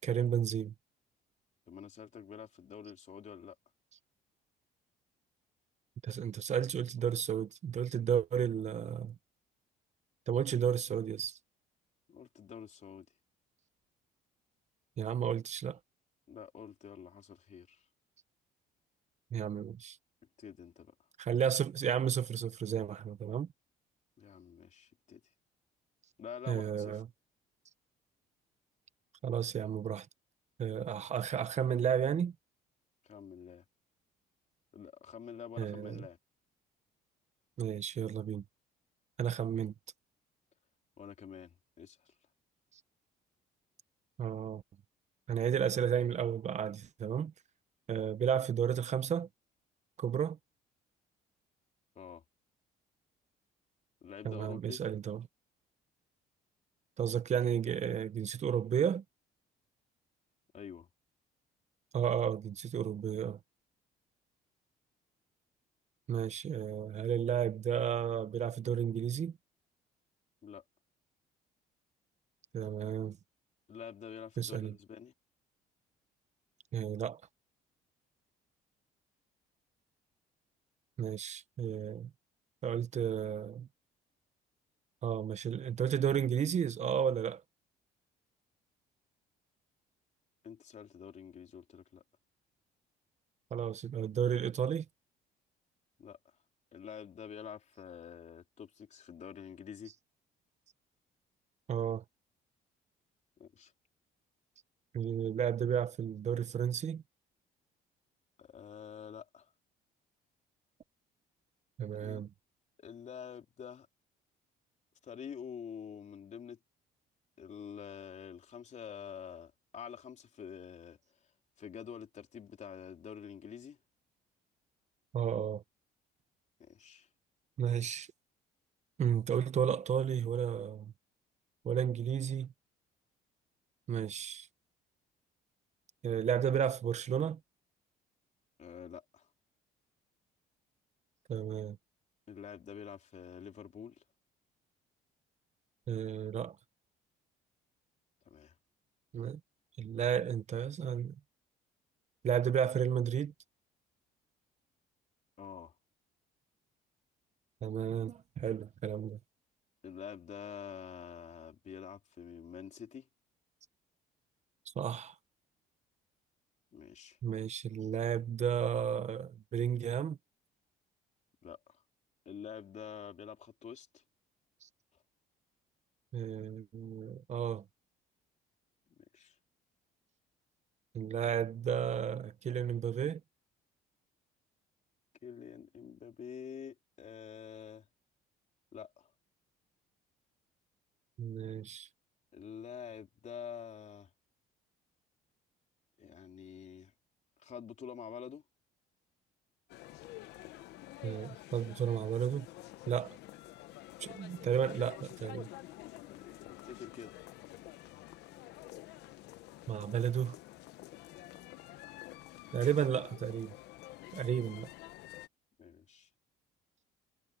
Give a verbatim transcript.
كريم بنزيما. طب ما انا سألتك بيلعب في الدوري السعودي ولا لا؟ انت انت سألت قلت الدوري السعودي، انت قلت الدوري ال... انت ما قلتش الدوري السعودي يس. قلت الدوري السعودي. يا عم ما قلتش لا. لا قلت، يلا حصل خير. يا عم ماشي. ابتدي انت بقى. خليها صفر يا عم، صفر صفر زي ما احنا تمام. يا عم ماشي ابتدي. لا لا، واحد صفر. آه خلاص يا عم براحتك. آه أخ... أخ... أخمن لاعب يعني. خمن لاعب. لا خمن لاعب ولا خمن آه لاعب. ماشي يلا بينا. أنا خمنت. وانا كمان اسأل. آه هنعيد الأسئلة تاني من الأول بقى عادي تمام. آه بيلعب في الدوريات الخمسة كبرى. اه. اللعيب ده تمام اوروبي. اسأل أنت بقى. أنت قصدك يعني ج- آه، جنسيته أوروبية؟ ايوه. آه آه جنسيته أوروبية آه. ماشي. آه هل اللاعب ده بيلعب في الدوري الإنجليزي؟ لا. تمام. اللاعب ده بيلعب في الدوري اسأل. الاسباني. آه لا. ماشي. آه أنت قلت اه آه، ماشي انت قلت دوري انجليزي اه ولا لا؟ انت سألت دوري انجليزي قلت لك لا. خلاص يبقى الدوري الايطالي. لا. اللاعب ده بيلعب في التوب ستة في الدوري الانجليزي. اه. ماشي. اللاعب ده بيلعب في الدوري الفرنسي. آه لا. ال- تمام. اللاعب ده فريقه من ضمن ال- الخمسة، أعلى خمسة في في جدول الترتيب بتاع الدوري الإنجليزي. اه اه. ماشي. ماشي. أمم، انت قلت ولا ايطالي ولا ولا انجليزي. ماشي. آه، اللاعب ده بيلعب في برشلونة. آه لا. تمام. اللاعب ده بيلعب في ليفربول. آه لا. تمام. اللاعب انت مثلا اللاعب ده بيلعب في ريال مدريد. اه. تمام حلو الكلام ده. اللاعب ده بيلعب في مان سيتي. صح. ماشي. ماشي. اللاعب ده بلينجهام. لا. اللاعب ده بيلعب خط وسط. اه آه. ماشي. اللاعب ده كيليان امبابي. كيليان امبابي. آه لا. ماشي. اللاعب ده يعني خد بطولة مع بلده. آه، خد بطولة مع بلده. لا. مش- تقريبا لا لا تقريبا. افتكر كده. مع بلده. تقريبا لا تقريبا. تقريبا لا. ماشي.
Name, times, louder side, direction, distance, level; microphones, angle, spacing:
voice 1, 0.0-0.7 6.0-9.2 10.3-11.4 15.0-15.8 19.3-20.0 21.2-23.5 26.4-27.1 29.2-30.1 30.6-32.3 35.6-36.1 37.6-38.4 39.2-39.7 44.2-44.6 45.3-47.3 47.9-49.3 50.0-50.4 54.2-55.3 57.0-59.0 61.9-63.4 66.1-69.3 72.5-73.2 74.4-74.7 76.7-77.2 81.0-82.1 82.6-83.7 85.0-87.4 93.5-94.8 99.8-99.9 101.7-102.0 104.9-107.0 111.8-112.3 125.1-125.6 127.6-128.1 129.0-130.9 131.6-132.5 133.9-134.5 136.0-137.4 141.3-141.8 145.9-146.6 149.1-149.4 149.8-151.2 152.2-153.3 157.6-159.2 164.7-165.1 167.2-170.2 176.1-177.6 180.9-183.2 191.2-191.9 201.0-202.5 202.9-203.2 204.0-205.5 209.7-210.4 212.5-213.5 214.1-214.7, right 8 dB, 45° right, 0.9 m, -33 dB
voice 2, 1.7-3.6 12.1-13.1 16.3-17.9 20.4-20.9 24.2-25.2 26.2-27.0 33.0-33.6 34.7-36.2 41.0-42.1 52.0-52.2 54.0-54.8 60.5-60.9 70.4-70.6 73.7-75.1 90.4-92.0 96.0-96.4 96.7-99.9 103.4-103.7 108.4-109.5 111.9-112.2 112.8-113.9 115.0-116.6 117.4-121.0 121.6-123.8 126.6-127.1 138.6-139.3 142.3-144.0 148.3-148.5 155.4-155.7 159.8-163.1 166.7-167.2 171.4-171.8 172.3-174.0 179.0-179.3 185.2-187.9 188.7-189.1 192.3-194.1 196.0-196.9 197.4-198.4 206.1-207.1 215.6-216.1, left 7 dB, 45° left, 4.0 m, -47 dB
sound 1, 199.7-215.3, left 16 dB, 85° left, 1.0 m, -49 dB
cardioid pair, 110°, 17 cm